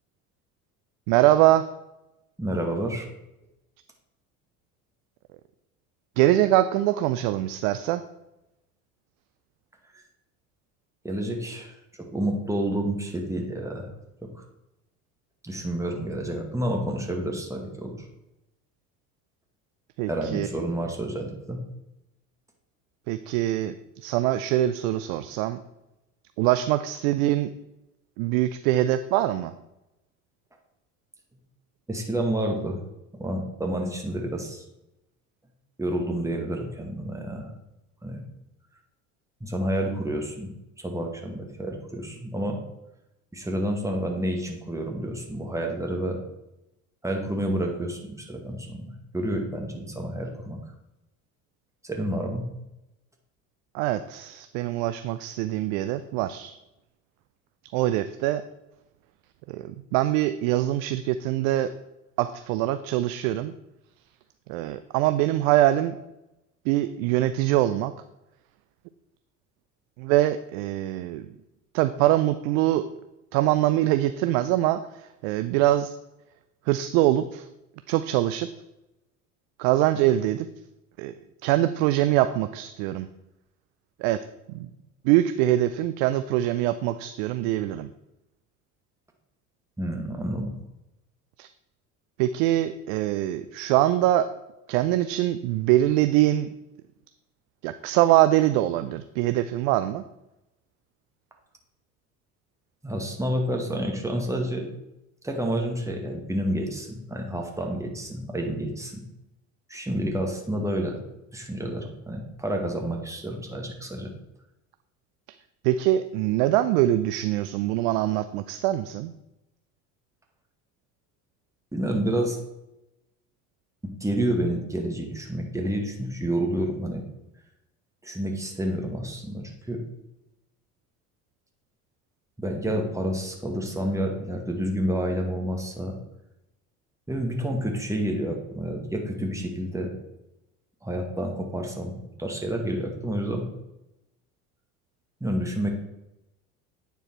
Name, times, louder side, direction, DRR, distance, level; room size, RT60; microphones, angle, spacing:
voice 1, 1.1-1.7 6.2-8.0 20.0-20.5 23.1-23.7 24.0-25.6 26.4-27.5 28.2-29.5 53.7-56.5 57.7-58.4 59.5-61.7 62.2-63.5 64.5-65.9 66.7-67.9 70.0-71.3 71.7-72.9 73.3-76.0 76.7-77.5 77.9-78.5 79.6-80.5 81.0-81.1 81.4-83.1 84.0-84.2 84.5-84.7 85.0-87.9 91.4-91.5 92.2-94.3 94.7-96.5 97.6-100.0 115.6-119.1, right 14 dB, 65° right, 11 dB, 0.5 m, -23 dB
voice 2, 2.4-3.1 9.9-10.0 11.0-11.7 12.1-13.9 14.4-14.5 15.4-18.0 20.1-21.6 31.9-32.8 33.1-34.6 35.8-37.5 38.0-38.2 39.4-40.5 40.8-42.6 43.3-46.2 47.0-50.6 51.8-52.5 89.8-90.5 102.8-104.7 105.2-109.0 109.7-111.0 111.3-114.1 121.7-122.4 124.0-127.0 128.0-129.8 132.4-136.0 137.1-139.9 140.8-143.4 145.2-145.7, right 1 dB, 5° right, 1 dB, 1.8 m, -29 dB
9.0 x 4.7 x 4.5 m, 0.92 s
hypercardioid pair, 70°, 42 cm